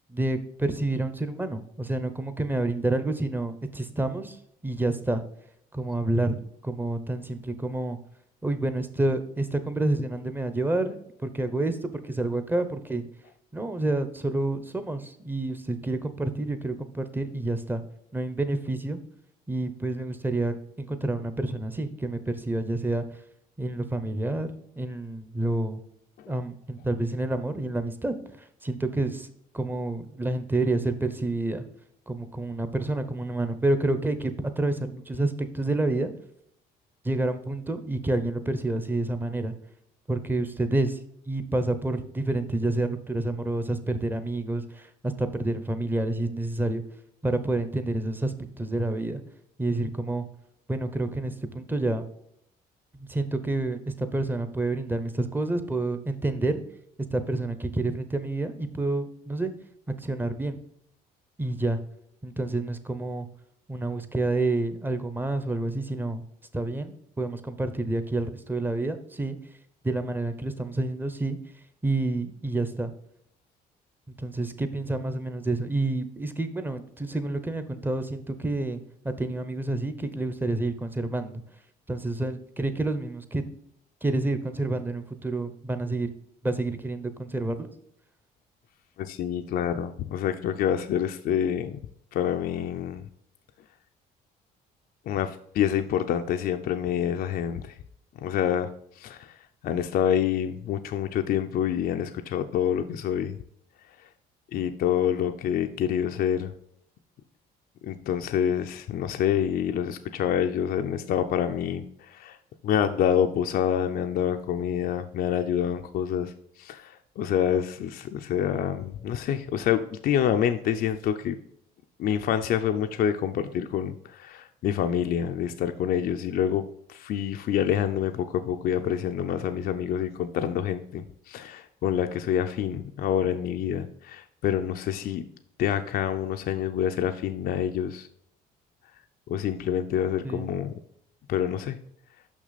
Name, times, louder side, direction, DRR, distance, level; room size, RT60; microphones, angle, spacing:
voice 1, 0.1-4.4 4.6-5.2 5.7-8.0 8.4-11.0 11.2-13.0 13.5-17.8 18.1-19.0 19.5-23.0 23.6-24.5 24.8-25.8 26.3-28.1 28.6-29.3 29.5-31.6 32.1-36.1 37.0-39.5 40.1-41.0 41.3-46.8 47.2-49.2 49.6-50.2 50.7-52.1 53.0-56.6 57.1-59.5 60.0-60.6 61.4-61.8 62.2-63.3 63.7-66.2 66.5-69.4 69.8-71.4 71.8-72.9 74.2-81.4 81.9-83.4 84.0-86.1 86.4-87.7 140.2-140.5, right 2 dB, 10° right, 10 dB, 0.9 m, -28 dB
voice 2, 89.0-91.8 92.1-93.0 95.1-97.7 98.2-98.7 99.0-99.3 99.6-103.3 104.5-106.5 107.8-111.8 112.1-112.4 112.6-116.3 116.6-121.4 122.0-126.6 126.9-135.3 135.6-138.1 139.3-140.7 141.3-141.8, left 9 dB, 60° left, 7 dB, 0.6 m, -27 dB
6.1 x 6.0 x 4.0 m, 0.72 s
cardioid pair, 110°, 17 cm